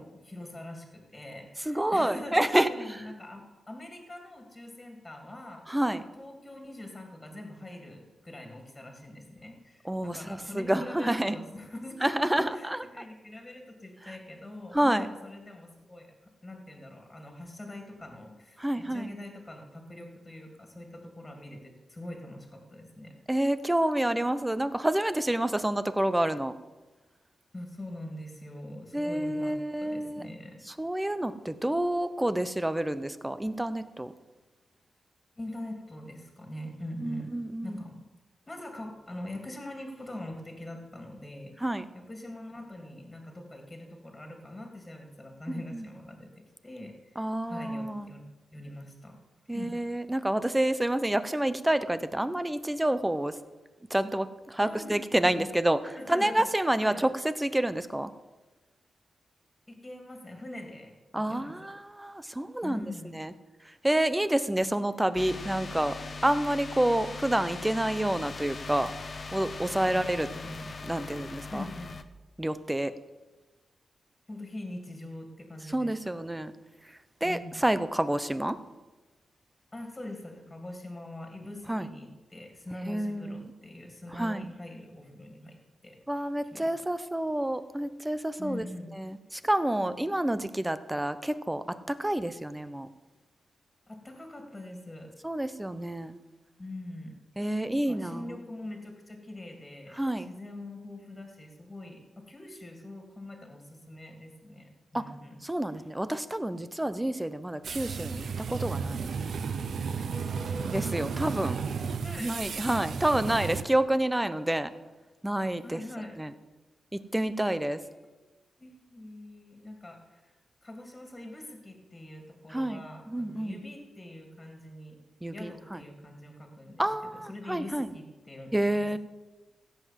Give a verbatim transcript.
広さらしくて、すごいなんかアメリカの宇宙センターは、はい、東京にじゅうさんくが全部入るぐらいの大きさらしいんですね。おお、さすが。はい。世界に比べるとちっちゃいけど、はい、それでもすごい、なんていうんだろう、あの発射台とかの、はいはい、打ち上げ台とかの迫力というか、そういったところは見れてすごい楽しかったですね。えー、興味あります。なんか初めて知りました、そんなところがあるの。そうなんですよ。すごい良かったですね。そういうのってどこで調べるんですか？インターネット？インターネットですかね。うんうん。なんかまずはかあの屋久島に行くことが目的だったので、はい、屋久島の後になんかどっか行けるところあるかなって調べてたら種子島が出てきて、はい、よ寄りました。へえ、なんか私すいません、屋久島行きたいとか言っててあんまり位置情報をちゃんと把握してきてないんですけど、種子島には直接行けるんですか？行けますね、船で。ああ、そうなんですね。うん、えー、いいですね、その旅。なんかあんまりこう普段行けないようなというか、抑えられる、なんていうんですか、うん、旅程。本当非日常って感じで。そうですよね。で、うん、最後鹿児島。あ、そうです。鹿児島は指宿に行って、はい、砂越し風呂っていう砂に入るお風呂に入って、はい、わあ、めっちゃ良さそう。めっちゃ良さそうですね。うん、しかも今の時期だったら結構あったかいですよね、もう。あったかかったです。そうですよね。うん、えー、いいな。新緑もめちゃくちゃ綺麗で、はい、自然も豊富だし、すごい、あ、九州そう考えたらおすすめですね。あ、うん、そうなんですね。私多分実は人生でまだ九州に行ったことがないですよ。多分ない、はい、多分ないです。記憶にないのでないですね。はいはい、行ってみたいです。なんか鹿児島、そう指宿っていうところが、はい、うんうん、指っていう漢字に宿っていう漢字を書くんですけど、はい、それで指宿っていうんです。はいはい、へー。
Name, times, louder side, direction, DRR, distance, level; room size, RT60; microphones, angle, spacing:
voice 1, 0.0-5.6 5.9-16.1 16.4-23.1 27.5-30.6 35.4-37.3 37.6-38.0 38.5-41.7 41.9-48.2 48.5-49.2 49.5-49.8 54.6-55.0 55.2-55.5 56.0-56.3 56.8-57.0 59.7-61.7 62.6-63.2 69.9-70.7 71.5-72.2 74.3-76.1 76.7-76.8 77.2-77.6 79.7-85.6 85.8-86.7 88.4-88.9 93.9-95.1 96.6-97.1 97.9-105.4 109.9-110.7 112.0-112.4 115.6-116.2 117.4-118.1 118.6-120.4 120.6-125.0 125.3-129.0, left 1 dB, 15° left, 3 dB, 2.5 m, -43 dB
voice 2, 1.7-2.7 5.7-6.0 9.8-11.3 12.0-12.8 14.7-15.1 18.6-19.1 23.3-26.5 28.9-30.2 30.8-34.1 37.0-37.8 41.6-41.8 45.5-45.9 47.2-48.1 49.5-53.3 53.9-58.1 61.1-62.8 63.1-63.3 63.8-65.9 66.2-68.9 69.3-70.3 70.8-71.6 72.4-72.9 75.7-76.5 77.2-78.6 81.7-81.9 82.9-83.5 84.1-84.5 86.1-88.6 89.0-92.9 95.2-96.2 97.4-98.3 100.0-100.3 104.9-105.0 105.4-109.1 110.6-111.6 112.2-114.7 115.2-115.8 116.2-116.3 116.9-117.8 122.5-122.8 123.1-123.6 125.2-125.8 126.8-127.9 128.5-129.0, right 1 dB, 10° right, 13 dB, 0.7 m, -28 dB
sound 1, 65.2-72.0, left 4 dB, 35° left, 0.9 m, -40 dB
sound 2, 107.6-113.6, right 6 dB, 65° right, 0.7 m, -33 dB
16.0 x 8.0 x 7.5 m, 1.2 s
wide cardioid pair, 115°, 0 cm